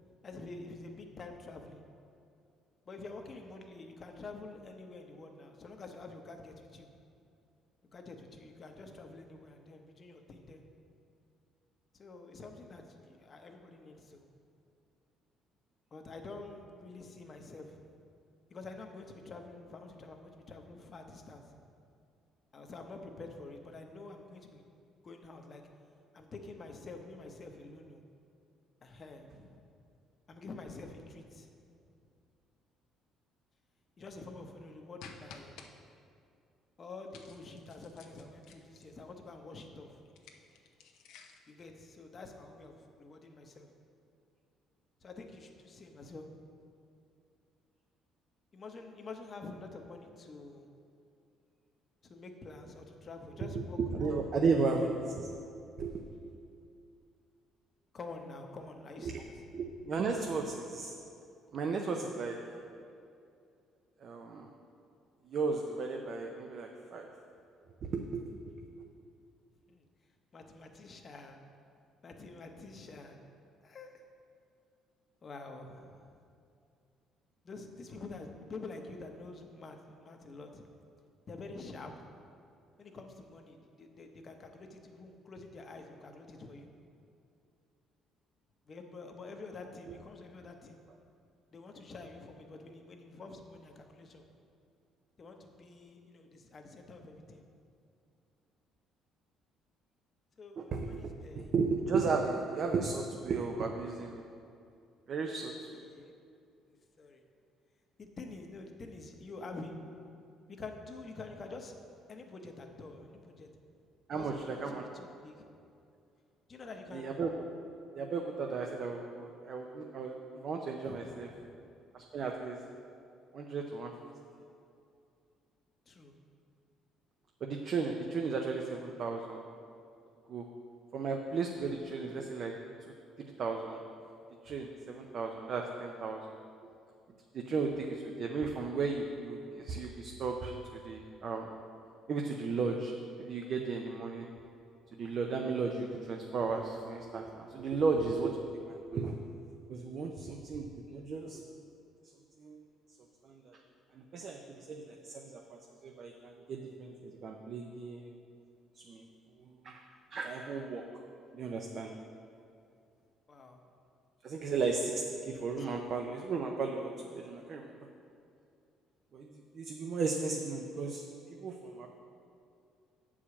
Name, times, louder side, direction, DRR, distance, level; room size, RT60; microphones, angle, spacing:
voice 1, 0.2-1.8 2.9-6.9 7.9-10.6 11.9-14.3 15.9-17.8 18.5-21.5 22.5-24.6 25.0-25.6 26.1-28.0 28.8-29.6 30.3-31.5 34.0-35.6 36.8-40.0 41.5-43.7 45.0-46.3 48.5-50.7 52.0-53.8 57.9-59.5 69.7-69.8 70.3-71.4 72.0-73.2 73.6-73.9 75.2-76.2 77.4-80.6 81.3-82.1 82.8-86.7 88.7-90.8 91.5-94.2 95.2-97.4 100.4-101.5 105.8-106.1 107.0-107.2 108.0-109.8 110.5-111.7 112.1-113.5 114.1-115.5 116.5-117.1 120.8-121.6 125.9-126.1 163.3-163.6 165.6-165.8, left 3 dB, 35° left, 4 dB, 0.9 m, -48 dB
sound 1, 35.0-35.7 37.1-39.0 40.1-41.5, left 6 dB, 90° left, 0.8 m, -53 dB
voice 2, 53.5-55.3 55.8-56.3 59.0-59.2 59.5-60.9 61.5-62.4 64.0-64.5 65.2-67.1 67.8-68.2 89.9-90.0 100.6-104.2 105.1-105.7 114.1-114.8 116.9-117.4 117.9-121.3 121.9-122.6 123.3-123.9 127.4-129.4 130.3-130.4 130.9-132.5 133.2-133.8 134.4-136.4 137.3-141.5 142.1-142.9 143.2-144.3 144.9-149.2 149.7-151.4 152.4-152.6 153.2-153.6 153.9-158.2 158.7-159.1 159.4-159.8 160.1-160.8 161.3-161.9 164.2-167.7 169.1-171.0 171.4-171.9, right 4 dB, 45° right, 2 dB, 0.6 m, -35 dB
8.6 x 4.9 x 7.0 m, 2.4 s
cardioid pair, 135°, 0 cm